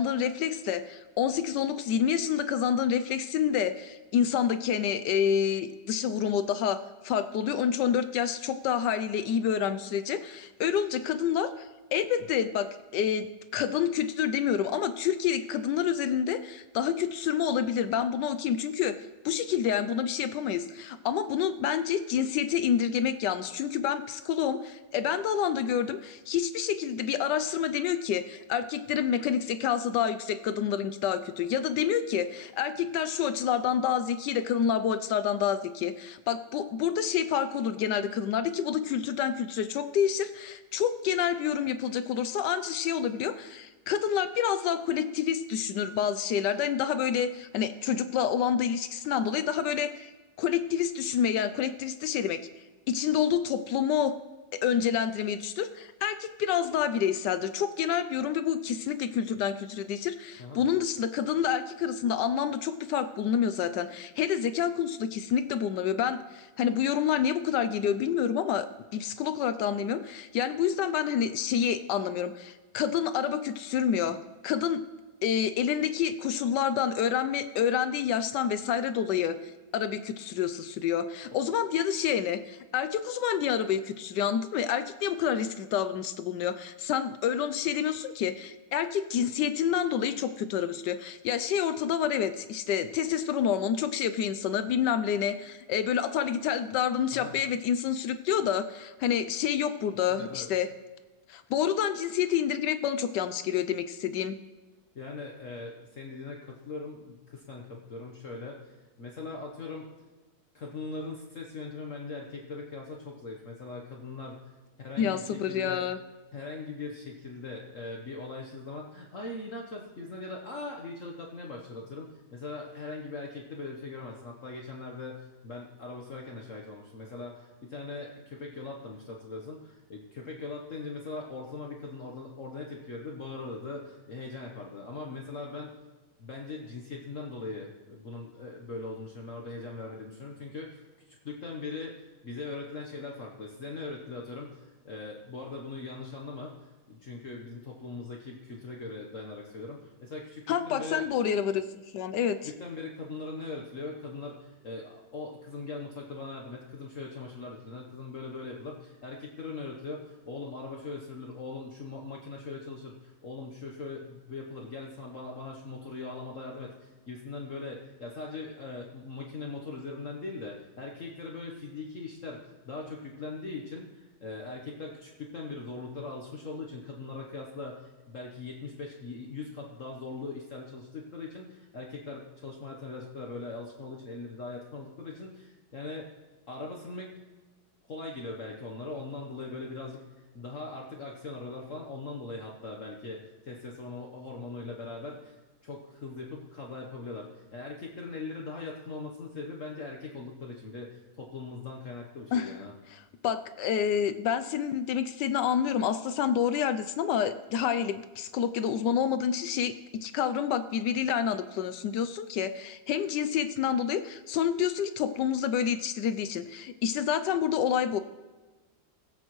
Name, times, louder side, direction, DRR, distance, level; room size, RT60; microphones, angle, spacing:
voice 1, 0.0-19.0 19.2-50.1 50.4-52.4 52.9-54.2 54.5-68.7 68.9-74.8 75.2-100.7 101.3-104.4 115.0-116.0 150.5-152.5 202.3-202.5 203.2-218.0, left 9 dB, 80° left, 11 dB, 1.2 m, -28 dB
voice 2, 100.1-100.5 104.9-109.9 110.5-115.9 116.3-135.7 136.2-151.0 152.4-186.1 186.5-187.1 187.9-195.4 195.6-202.7, left 3 dB, 50° left, 0 dB, 1.3 m, -40 dB
20.0 x 7.9 x 3.1 m, 1.2 s
omnidirectional pair, 1.9 m